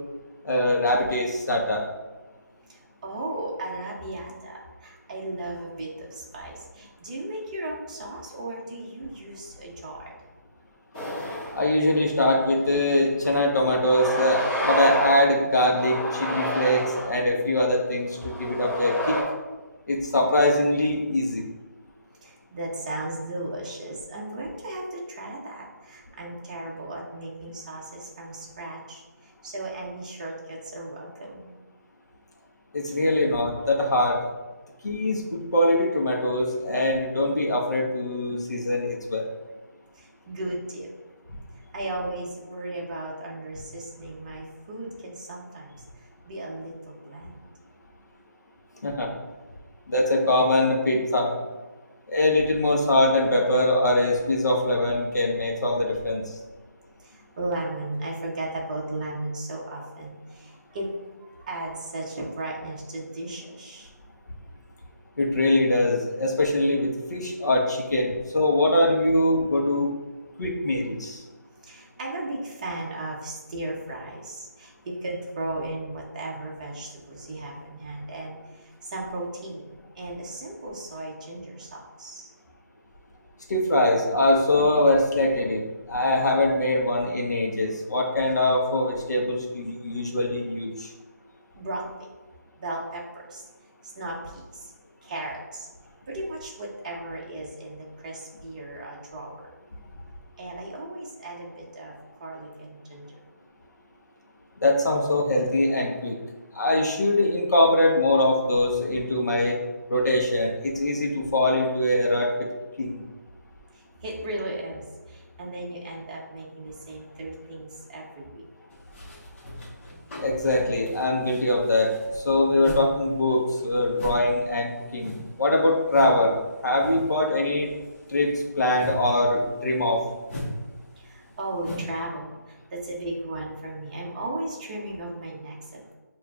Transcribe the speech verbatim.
Uh, rabbit Oh, arrabbiata. I love a bit of spice. Do you make your own sauce or do you use a jar? I usually start with uh, chana tomatoes, uh, but I add garlic, chili flakes, and a few other things to give it up a kick. It's surprisingly easy. That sounds delicious. I'm going to have to try that. I'm terrible at making sauces from scratch, so any shortcuts are welcome. It's really not that hard. The key is good quality tomatoes, and don't be afraid to season it well. Good tip. I always worry about under seasoning. My food can sometimes be a little bland. That's a common pitfall. A little more salt and pepper or a squeeze of lemon can make all the difference. Lemon. I forget about lemon so often. It adds such a brightness to dishes. It really does, especially with fish or chicken. So, what are you go to quick meals? I'm a big fan of stir fries. You can throw in whatever vegetables you have in hand and some protein and a simple soy ginger sauce. Stir fries are so versatile. I haven't made one in ages. What kind of vegetables do you usually use? Broccoli, bell peppers, snap peas, carrots, pretty much whatever is in the crispier uh, drawer. And I always add a bit of garlic and ginger. That sounds so healthy and quick. I should incorporate more of those into my rotation. It's easy to fall into a rut with cooking. It really is. And then you end up making the same three things every week. Exactly, I'm guilty of that. So we were talking books, uh, drawing, and cooking. What about travel? Have you got any trips planned or dream of? Oh, travel. That's a big one for me. I'm always dreaming of my next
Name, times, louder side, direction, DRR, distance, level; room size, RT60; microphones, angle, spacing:
voice 1, 0.4-1.9 11.5-19.2 19.9-21.4 32.7-34.3 34.8-39.2 48.8-49.1 49.9-51.4 52.1-56.2 65.2-69.9 70.4-71.2 83.5-90.9 104.6-106.2 106.5-109.6 109.9-112.5 112.8-113.0 120.2-126.4 126.6-127.7 128.1-130.0, left 1 dB, 70° left, 0 dB, 0.9 m, -23 dB
voice 2, 3.0-10.1 22.2-29.0 29.4-31.5 40.3-40.9 41.7-45.7 46.3-47.3 57.4-60.9 61.4-63.9 71.7-78.4 78.9-82.3 91.5-92.1 92.6-93.4 93.8-94.4 95.0-95.7 96.1-99.3 100.4-101.9 102.2-103.1 114.0-114.8 115.1-118.4 131.0-132.4 132.7-135.9, right 1 dB, 25° right, -2 dB, 0.7 m, -35 dB
sound 1, 10.9-11.6 12.1-12.2 13.2-13.4 13.8-15.3 15.7-17.1 18.0-19.2, equal, 25° left, 1.2 m, -28 dB
sound 2, 118.7-122.9 123.2-126.2 126.5-127.2 127.5-132.0, equal, 40° left, 1.2 m, -38 dB
6.6 x 2.6 x 2.3 m, 1.2 s
figure-of-eight pair, 160°, 10 cm